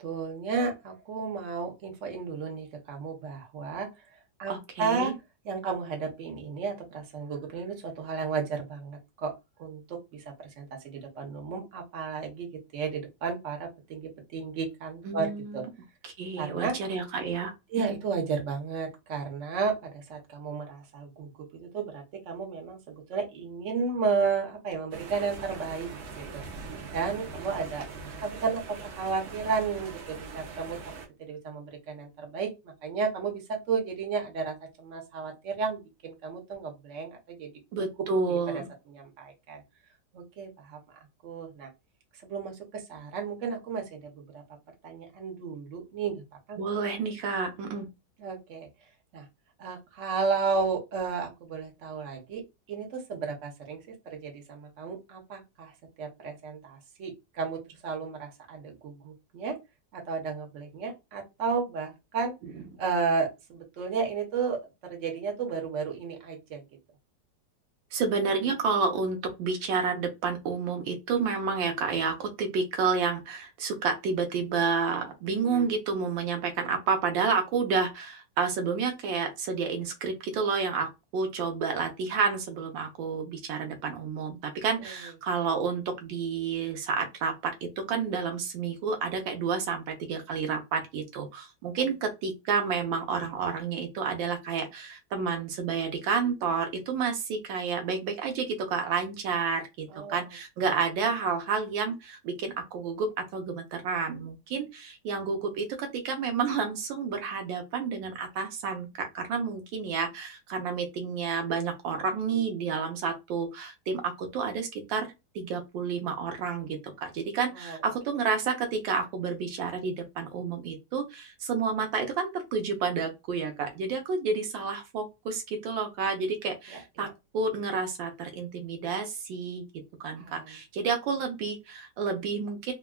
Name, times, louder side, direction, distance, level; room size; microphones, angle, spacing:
voice 1, 0.0-3.9 4.4-5.1 5.4-9.3 9.6-15.6 16.4-16.8 17.7-25.9 26.1-26.4 26.9-27.9 28.2-30.8 31.2-37.5 38.2-39.6 40.1-40.8 41.2-41.7 42.2-44.4 44.8-46.2 46.5-46.6 48.2-48.7 49.1-49.3 49.6-52.4 52.7-53.8 54.1-55.7 56.0-59.5 59.9-62.3 62.8-66.6 84.8-84.9 99.9-100.2 117.5-117.8 126.7-127.1 130.3-130.6, right 5 dB, 50° right, 1.0 m, -33 dB
voice 2, 4.5-5.1 15.0-15.7 16.0-17.5 17.9-18.0 37.7-38.7 46.6-47.9 67.9-115.1 115.3-127.1 127.3-129.7 130.0-132.7, right 5 dB, 90° right, 1.5 m, -30 dB
sound 1, 24.9-31.1, right 4 dB, 70° right, 1.1 m, -42 dB
3.5 x 2.2 x 2.3 m
omnidirectional pair, 2.0 m